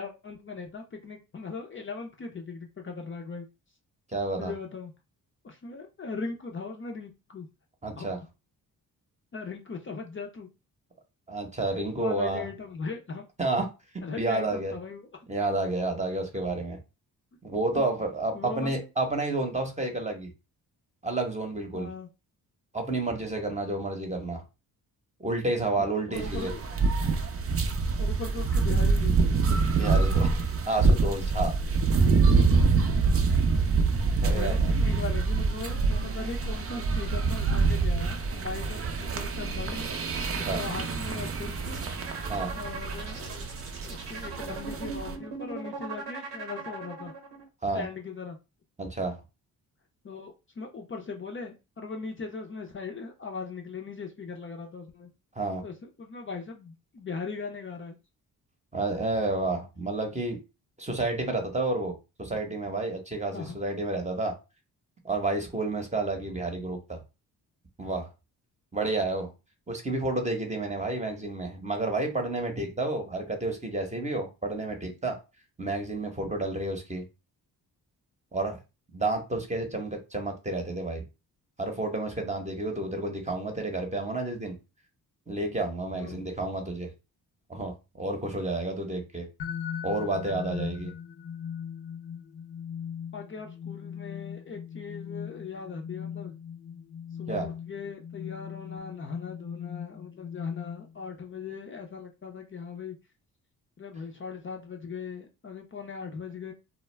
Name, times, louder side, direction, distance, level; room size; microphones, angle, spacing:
voice 1, 0.0-3.5 4.4-4.9 5.4-7.5 8.0-8.1 9.3-10.5 11.9-13.2 14.0-15.3 17.7-17.9 18.3-18.9 21.7-22.1 26.1-26.6 28.0-29.2 29.8-29.9 33.1-33.3 34.3-39.9 40.4-41.8 42.6-43.5 43.8-47.1 47.7-48.4 50.0-55.1 55.6-58.0 63.3-63.6 86.0-86.2 93.1-96.3 97.2-103.0 103.8-106.5, left 4 dB, 30° left, 0.6 m, -39 dB
voice 2, 4.1-4.5 7.8-8.2 11.3-12.5 13.4-13.7 14.2-14.7 15.3-16.8 17.4-20.3 21.0-21.9 22.7-24.4 25.2-26.5 29.8-30.3 30.7-31.6 34.2-34.5 40.3-40.6 42.3-42.5 47.6-47.8 48.8-49.2 55.3-55.6 58.7-60.4 60.8-64.4 65.0-67.0 67.8-68.1 68.7-69.3 69.7-75.2 75.6-77.0 78.3-78.6 78.9-81.0 81.6-84.5 85.3-86.9 87.5-89.3 89.8-90.9 97.3-97.5, right 2 dB, 20° right, 0.9 m, -30 dB
sound 1, 26.1-45.1, right 4 dB, 35° right, 0.5 m, -26 dB
sound 2, 41.2-47.4, right 5 dB, 85° right, 1.0 m, -40 dB
sound 3, 89.4-101.1, left 8 dB, 85° left, 0.7 m, -39 dB
2.3 x 2.1 x 3.2 m
supercardioid pair, 60°, 38 cm